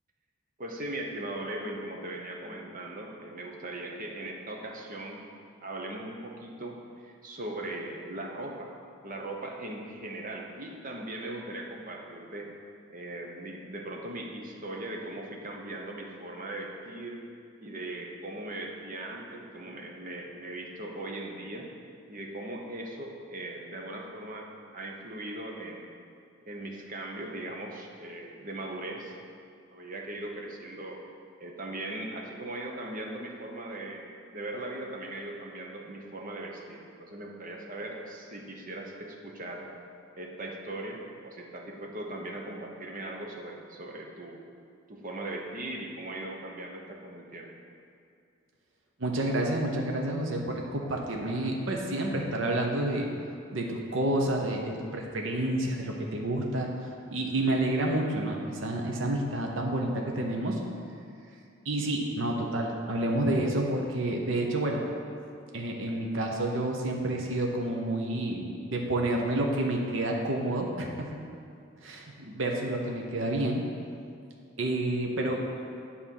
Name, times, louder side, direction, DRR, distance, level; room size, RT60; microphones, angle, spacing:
voice 1, 0.6-5.2 5.6-8.7 9.0-12.5 12.9-17.3 17.6-21.7 22.1-25.9 26.4-29.2 29.7-31.0 31.4-34.0 34.3-39.7 40.1-44.4 44.9-47.5, right 1 dB, 40° right, 0 dB, 1.0 m, -39 dB
voice 2, 49.0-53.1 53.5-56.7 57.1-60.6 61.6-64.8 65.5-71.1 71.8-73.6 74.6-75.4, right 1 dB, 65° right, 0 dB, 0.9 m, -29 dB
8.5 x 4.3 x 7.1 m, 2.4 s
head